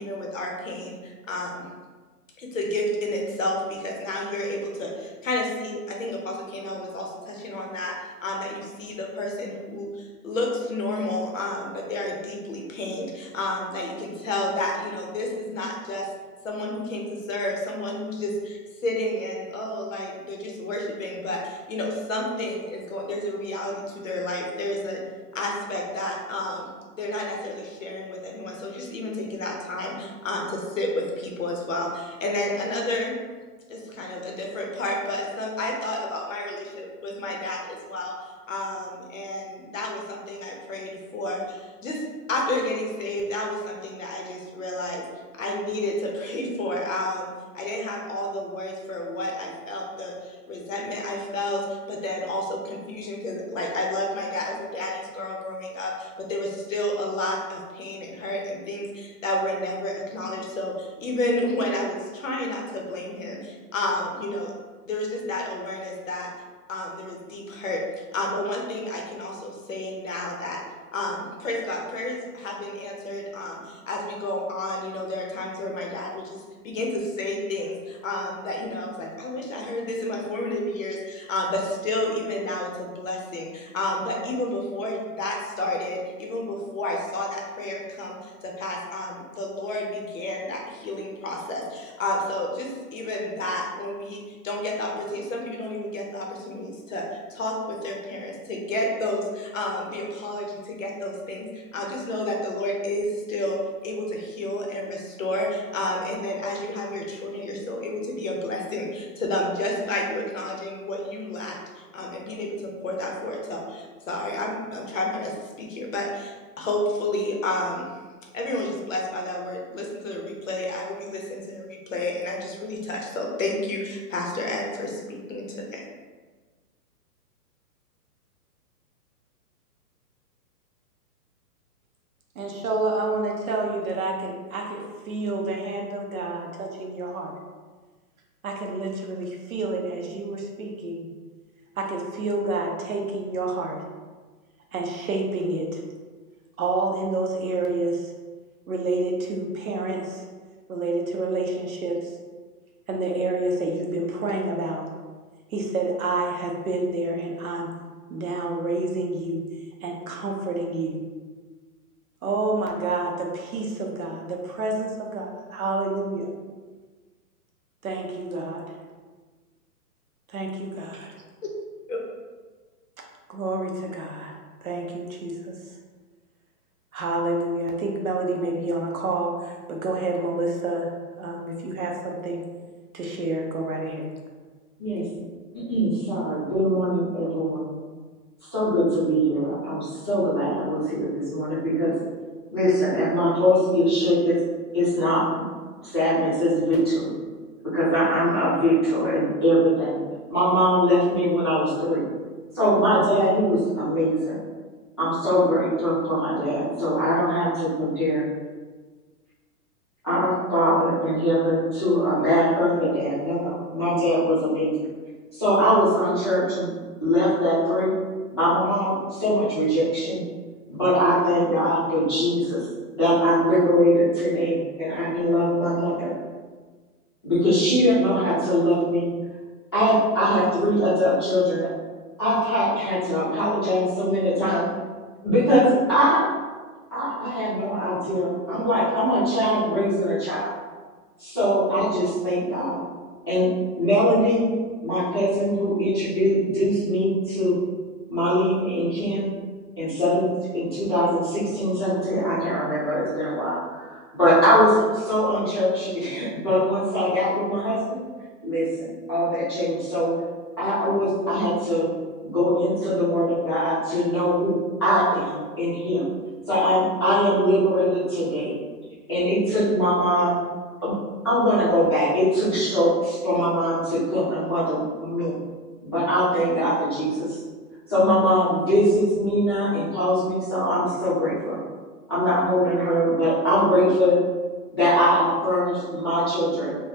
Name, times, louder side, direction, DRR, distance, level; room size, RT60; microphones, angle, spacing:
voice 1, 0.0-1.7 2.4-16.1 16.4-25.0 25.3-26.7 26.9-33.2 33.7-45.1 45.3-47.3 47.5-64.5 64.9-66.3 66.7-70.6 70.9-117.9 118.3-125.8 171.9-172.0, left 1 dB, 55° left, 0 dB, 0.7 m, -30 dB
voice 2, 132.4-137.4 138.4-141.1 141.8-143.8 144.7-145.8 146.6-148.1 148.7-150.2 150.7-152.1 152.9-154.9 155.5-157.7 158.1-159.5 159.8-161.0 162.2-166.3 167.8-168.8 170.3-171.1 173.3-175.6 176.9-182.4 182.9-184.1, right 2 dB, 60° right, 1 dB, 0.6 m, -28 dB
voice 3, 185.5-187.7 188.5-191.9 192.5-194.3 194.7-195.2 195.8-197.1 197.7-200.0 200.3-202.0 202.5-204.3 205.0-208.2 210.0-214.7 215.3-216.7 217.0-217.9 218.3-220.2 220.7-222.6 222.9-226.1 227.2-229.1 229.7-231.7 232.2-234.7 235.2-236.2 236.9-240.5 241.2-242.8 243.3-243.5 243.8-244.5 244.8-247.6 248.1-249.3 249.8-258.0 258.4-260.1 260.6-261.9 262.2-266.1 266.5-268.6 269.1-270.4 270.8-270.9 271.2-275.4 275.8-277.4 277.9-281.6 282.1-284.2 284.7-286.8, equal, 15° left, -14 dB, 0.5 m, -22 dB
3.3 x 2.1 x 2.7 m, 1.4 s
hypercardioid pair, 170°, 48 cm